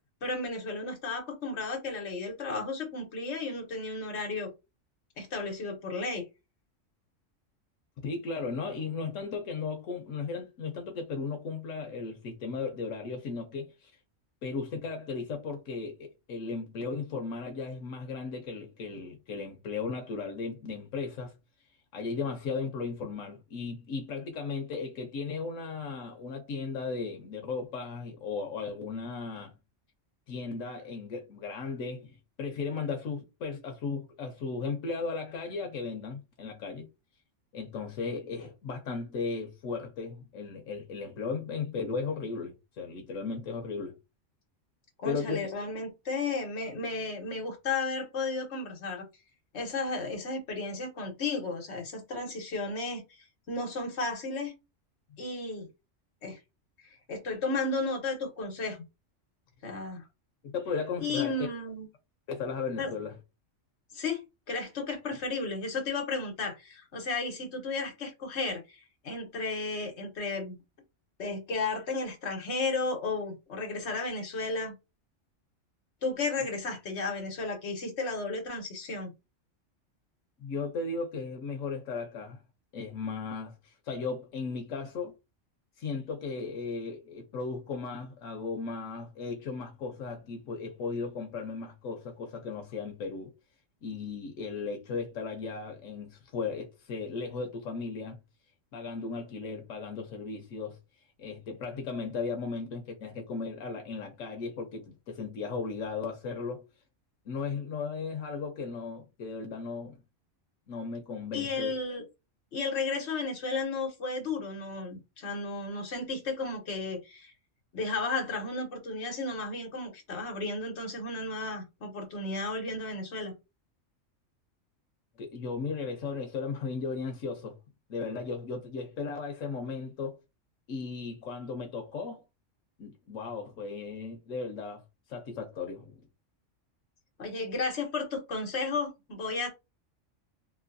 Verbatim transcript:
Pero en Venezuela uno estaba acostumbrado a que la ley del trabajo se cumplía y uno tenía un horario establecido por ley. Sí, claro, ¿no? Y no es tanto que no, cum- no es, no es tanto que Perú no cumpla el sistema de, de horario, sino que Perú se caracteriza porque eh, el empleo informal allá es más grande que el, que el, que el empleo natural de, de empresas. Allá hay demasiado empleo informal y, y prácticamente el que tiene una, una tienda de, de ropa o, o alguna tienda en gr- grande prefiere mandar sus, pers- a, sus a sus empleados a la calle a que vendan en la calle. Entonces es bastante fuerte. El, el, el empleo en, en Perú es horrible, o sea, literalmente es horrible. Pero Cónchale, tú, realmente me, me, me gusta haber podido conversar esas, esas experiencias contigo, o sea, esas transiciones no son fáciles y eh, estoy tomando nota de tus consejos. O sea, te podría y aconsejar que mm, regresaras a pero, Venezuela. sí, ¿crees tú que es preferible? Eso te iba a preguntar. O sea, y si tú tuvieras que escoger entre, entre eh, quedarte en el extranjero o, o regresar a Venezuela. Tú que regresaste ya a Venezuela, que hiciste la doble transición. Yo te digo que es mejor estar acá. Es más, o sea, yo en mi caso siento que eh, produzco más, hago más, he hecho más cosas aquí, pues, he podido comprarme más cosas, cosas que no sea en Perú. Y el hecho de estar allá en, fue, este, lejos de tu familia, pagando un alquiler, pagando servicios, este, prácticamente había momentos en que tenías que comer a la- en la calle porque te te sentías obligado a hacerlo. No es, no es algo que no, que de verdad no no me Y convence. el, y el regreso a Venezuela no fue duro, no, o sea, no, no sentiste como que dejabas atrás una oportunidad, sino más bien como que estabas abriendo entonces una nueva oportunidad volviendo a Venezuela. Que yo mi regreso a Venezuela más bien yo venía ansioso. De verdad, yo, yo, yo esperaba ese momento y cuando me tocó, wow, fue de verdad satisfactorio. Oye, gracias por tus consejos. Voy a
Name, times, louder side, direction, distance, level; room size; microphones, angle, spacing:
voice 1, 0.2-4.5 5.2-6.2 45.0-49.0 49.5-54.5 55.2-55.7 56.2-56.4 56.8-58.8 59.6-60.1 61.0-61.9 62.8-62.9 63.9-64.2 64.5-70.6 71.2-74.8 76.0-79.1 111.3-112.1 112.5-117.3 117.7-123.3 137.2-139.5, left 3 dB, 60° left, 1.4 m, -33 dB
voice 2, 8.0-13.9 14.4-21.3 21.9-29.5 30.3-36.9 37.5-44.0 45.0-45.5 55.1-55.2 60.4-61.3 62.3-63.2 80.4-82.4 82.7-85.1 85.8-93.3 93.8-98.2 98.7-100.8 101.2-106.6 107.3-110.0 110.7-111.7 125.2-127.6 127.9-130.2 130.7-132.2 132.8-134.8 135.1-135.9, left 4 dB, 90° left, 1.1 m, -36 dB
3.0 x 2.8 x 2.5 m
omnidirectional pair, 1.3 m